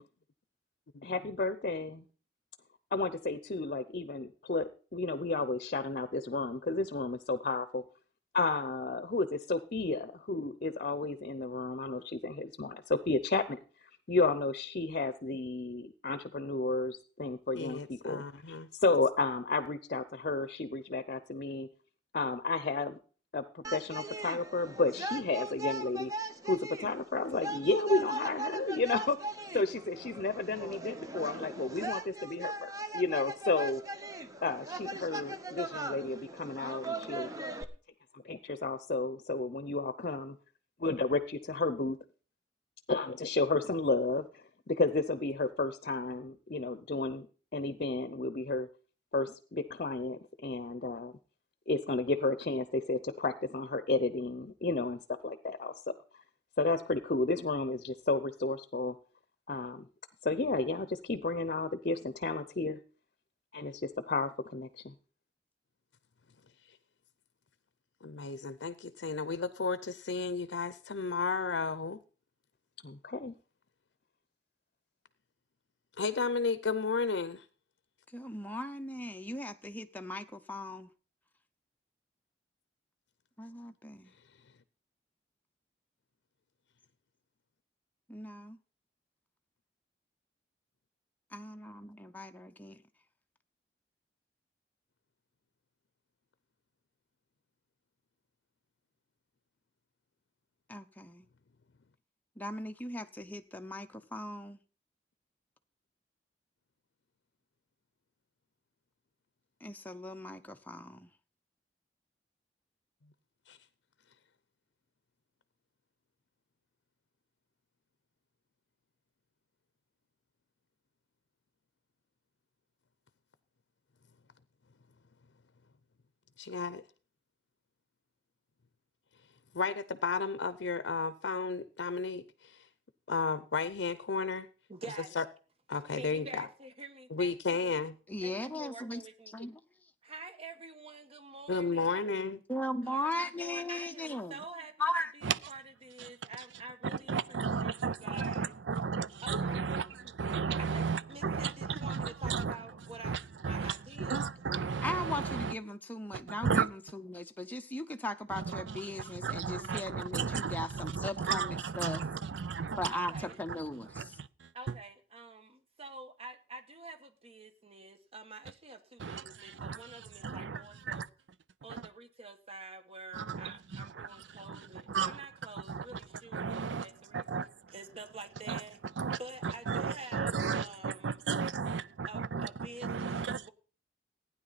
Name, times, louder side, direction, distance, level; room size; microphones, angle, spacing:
voice 1, 1.0-2.0 2.9-7.8 8.3-13.6 14.1-21.7 22.1-23.0 23.3-26.1 26.4-33.8 34.4-37.3 38.1-40.4 40.8-42.0 42.9-47.3 47.5-48.7 49.1-51.1 51.7-55.9 56.6-59.0 59.5-59.9 60.2-62.8 63.5-64.9 72.8-73.3, left 3 dB, 50° left, 0.7 m, -32 dB
voice 2, 17.5-18.7 66.7-66.8 68.0-72.0 76.0-77.4 113.5-113.6 126.4-126.8 129.5-132.7 133.1-134.5 135.2-135.3 135.7-136.5 137.1-137.9 141.5-142.4, left 4 dB, 85° left, 0.6 m, -33 dB
sound 1, 23.6-37.6, right 1 dB, 20° right, 0.9 m, -39 dB
voice 3, 78.1-80.9 83.4-84.1 88.1-88.6 91.3-92.8 100.7-101.3 102.4-104.6 109.6-111.1 138.1-139.6 142.5-144.3 144.8-145.1 154.8-162.0 162.8-163.1 163.4-164.2, left 1 dB, 10° left, 0.6 m, -38 dB
voice 4, 134.7-135.2 135.9-137.8 138.2-139.3 140.0-142.2 142.8-144.9 145.1-147.7 148.0-148.5 149.2-149.7 150.0-150.1 150.7-153.2 153.4-154.3 162.9-163.4 164.5-171.1 171.6-177.2 177.7-178.8 179.2-181.2 182.0-183.5, right 2 dB, 35° right, 1.2 m, -47 dB
voice 5, 146.8-152.6 153.0-155.5 156.1-156.7 158.3-163.3 163.9-164.7 169.0-171.1 171.7-171.9 173.1-175.2 175.7-176.0 176.3-176.9 177.1-177.7 178.5-178.6 179.0-183.5, right 5 dB, 85° right, 0.5 m, -35 dB
15.5 x 9.7 x 4.1 m
head